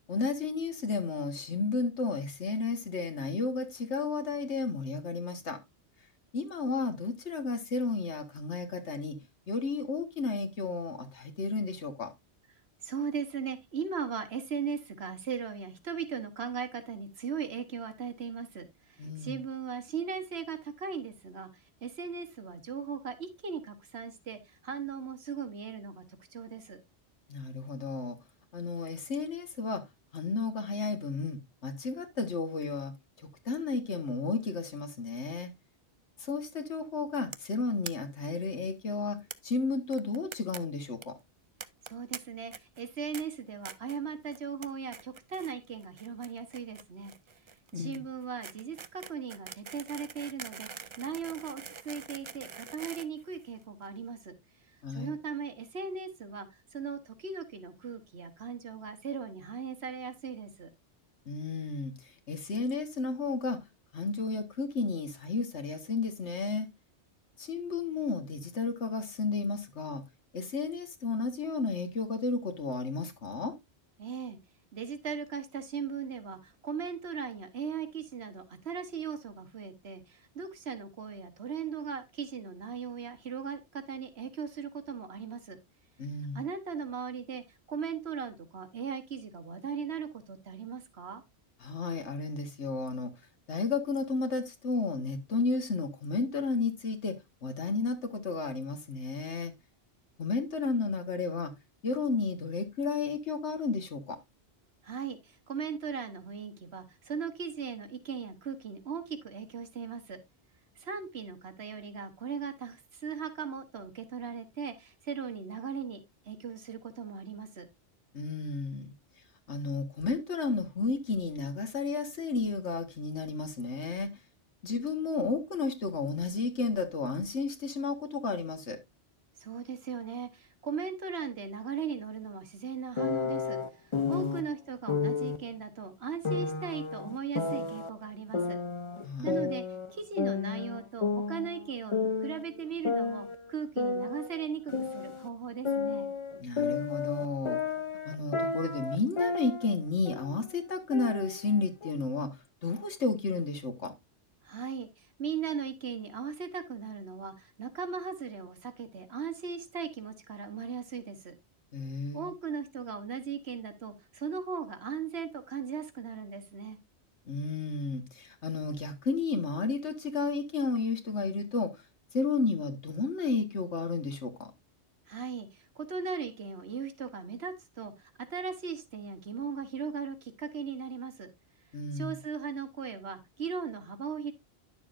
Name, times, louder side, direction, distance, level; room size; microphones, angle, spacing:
voice 1, 0.1-5.6 6.3-9.2 9.5-12.1 19.0-19.4 27.3-28.2 28.5-29.8 30.1-32.9 33.4-35.5 36.2-39.2 39.4-41.1 47.7-48.0 54.8-55.1 61.3-61.9 62.3-63.6 63.9-66.7 67.4-70.0 70.3-73.5 86.0-86.4 91.6-93.1 93.5-99.5 100.2-101.5 101.8-104.2 118.1-118.9 119.5-124.1 124.6-128.8 134.1-134.4 139.0-139.5 146.4-147.6 148.0-152.3 152.6-153.9 161.7-162.3 167.3-171.8 172.1-174.5 181.7-182.2, left 4 dB, 85° left, 1.7 m, -32 dB
voice 2, 12.8-26.0 26.3-26.8 41.8-47.1 47.7-54.4 54.9-60.7 74.0-74.4 74.7-85.6 86.3-91.2 104.8-110.2 110.8-117.7 129.4-138.6 139.2-139.6 139.9-146.1 154.4-161.4 162.1-166.8 175.1-181.3 181.9-184.3, right 6 dB, 70° right, 1.4 m, -38 dB
sound 1, 37.3-37.5 37.8-37.9 38.2-38.3 38.5-38.6 39.3-39.4 39.9-40.6 40.8-41.0 41.6-42.2 42.5-42.8 43.1-43.2 43.6-44.0 44.3-44.7 44.9-45.5 45.8-53.9, right 6 dB, 45° right, 0.4 m, -44 dB
sound 2, 133.0-134.4 134.9-135.4 136.2-137.9 138.3-139.9 140.2-142.4 142.8-145.3 145.6-149.8 150.0-150.4 150.9-151.9, left 5 dB, 35° left, 0.6 m, -32 dB
10.5 x 7.0 x 2.5 m
omnidirectional pair, 1.1 m